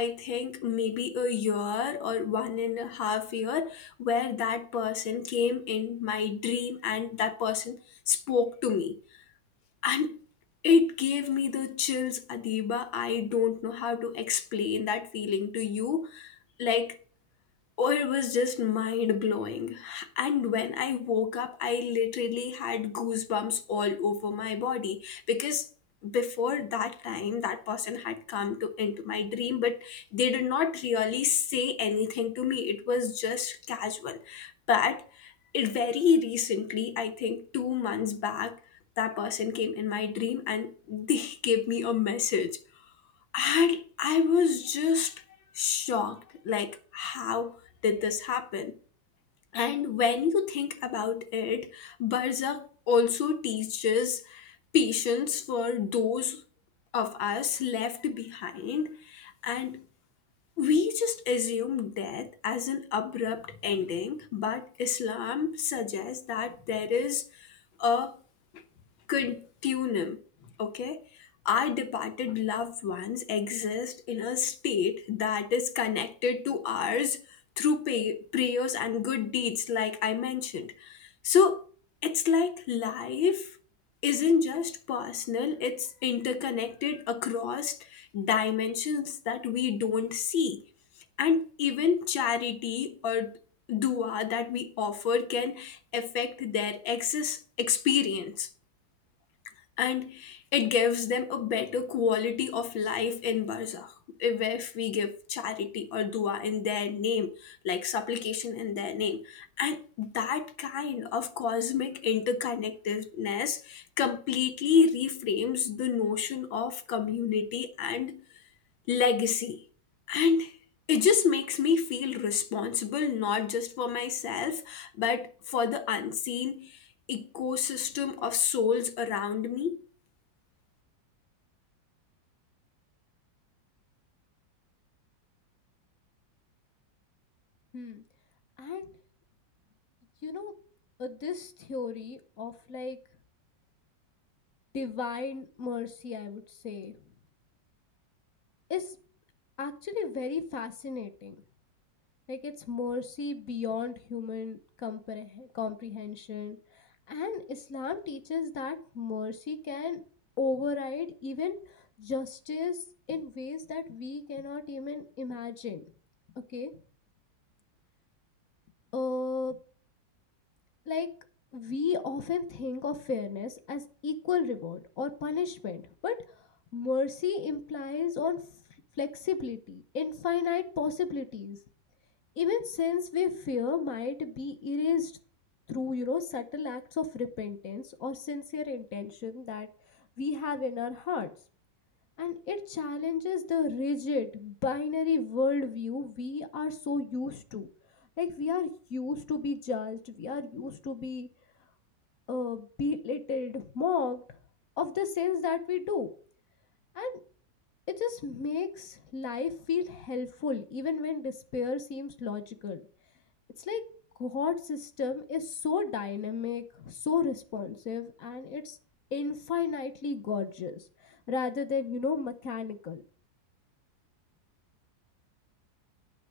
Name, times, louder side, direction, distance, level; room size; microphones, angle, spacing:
voice 1, 0.0-7.8 8.1-9.0 9.8-10.2 10.6-17.0 17.8-25.7 26.0-38.6 39.0-42.6 43.3-45.2 45.5-47.6 47.8-48.7 49.5-56.4 56.9-59.9 60.6-68.2 68.5-68.6 69.1-71.0 71.5-77.2 77.6-81.6 82.0-83.6 84.0-90.6 91.2-93.4 93.7-98.5 99.8-103.9 104.2-118.2 118.9-119.6 120.1-120.5 120.9-126.8 127.1-129.8, left 7 dB, 90° left, 1.8 m, -29 dB
voice 2, 140.2-140.5 141.0-143.0 144.7-146.9 148.7-148.9 149.6-151.3 152.3-156.6 157.1-160.0 160.4-161.6 162.0-162.8 163.1-165.8 166.5-166.7 168.9-169.6 170.9-171.1 171.5-176.1 176.7-178.4 179.0-181.6 182.4-185.1 185.7-189.7 190.2-191.3 192.2-197.7 198.2-201.3 202.3-204.2 204.8-206.1 206.9-207.1 207.9-212.8 213.6-213.8 214.2-218.8 219.1-220.8 221.3-223.0, left 5 dB, 55° left, 1.2 m, -33 dB
9.6 x 5.8 x 6.4 m
omnidirectional pair, 2.1 m